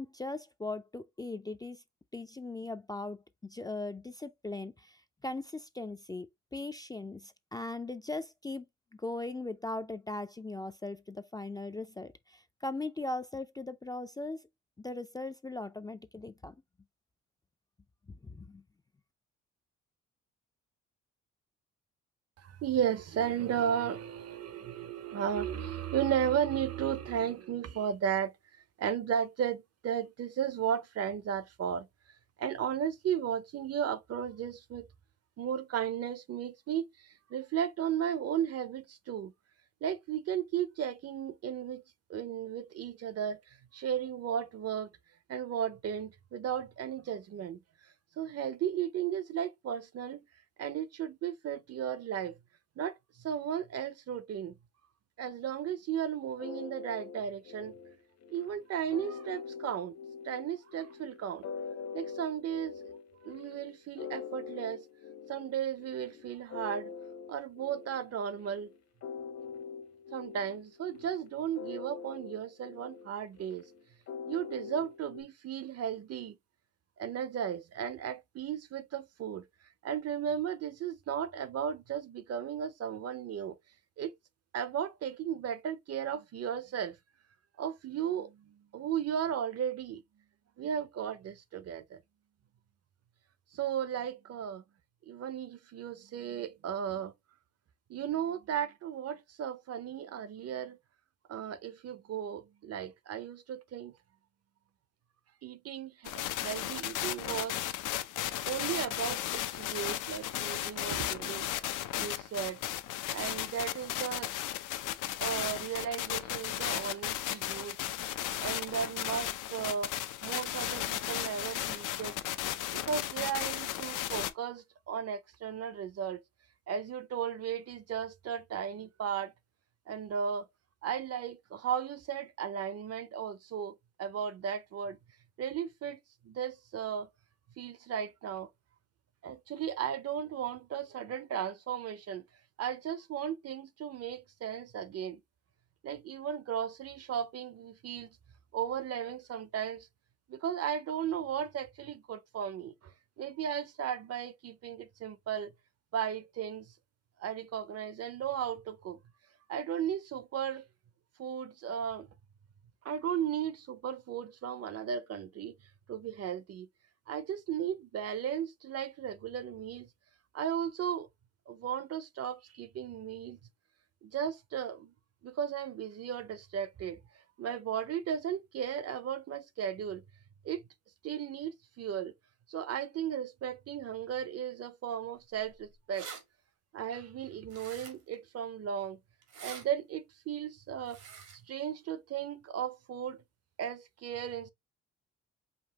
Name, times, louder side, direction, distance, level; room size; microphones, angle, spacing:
voice 1, 0.0-1.8 2.1-8.7 8.9-14.4 14.8-16.5 18.1-18.6, left 2 dB, 15° left, 0.4 m, -39 dB
voice 2, 22.4-28.3 28.8-31.9 32.4-34.9 35.4-39.3 39.8-41.8 42.1-43.4 43.7-44.9 45.3-47.6 48.2-50.2 50.6-52.4 52.8-54.5 55.2-57.7 58.3-59.9 60.2-61.5 61.9-62.9 63.2-64.8 65.3-66.9 67.3-68.7 70.1-73.6 74.3-76.4 77.0-79.4 79.8-83.6 84.0-84.1 84.5-87.0 87.6-90.0 90.6-92.0 93.5-94.6 95.1-97.1 97.9-100.8 101.3-103.9 105.4-107.6 108.5-111.5 112.0-112.6 113.1-114.3 115.2-117.8 118.4-119.9 120.2-122.2 122.7-126.2 126.7-129.3 129.9-130.4 130.8-135.0 135.4-136.0 136.2-137.1 137.6-138.5 139.2-142.2 142.6-145.2 145.8-148.1 148.5-149.9 150.3-152.7 153.2-155.5 155.9-156.7 157.2-159.0 159.5-160.6 161.2-162.1 162.8-165.5 165.9-166.7 167.1-169.9 170.3-171.1 171.5-173.4 174.0-174.9 175.2-177.0 177.4-180.0 180.4-180.6 181.0-182.1 182.5-186.1 186.7-189.0 189.4-191.0 191.5-193.2 193.6-194.5, right 9 dB, 55° right, 0.7 m, -35 dB
sound 1, 56.4-75.2, left 6 dB, 60° left, 1.1 m, -44 dB
sound 2, 106.0-124.3, left 13 dB, 85° left, 0.6 m, -35 dB
Elastic Key Ring, 185.7-186.2 187.5-188.1 189.2-189.6 190.9-191.4, right 6 dB, 85° right, 1.7 m, -46 dB
5.2 x 2.7 x 2.8 m
cardioid pair, 90°, 30 cm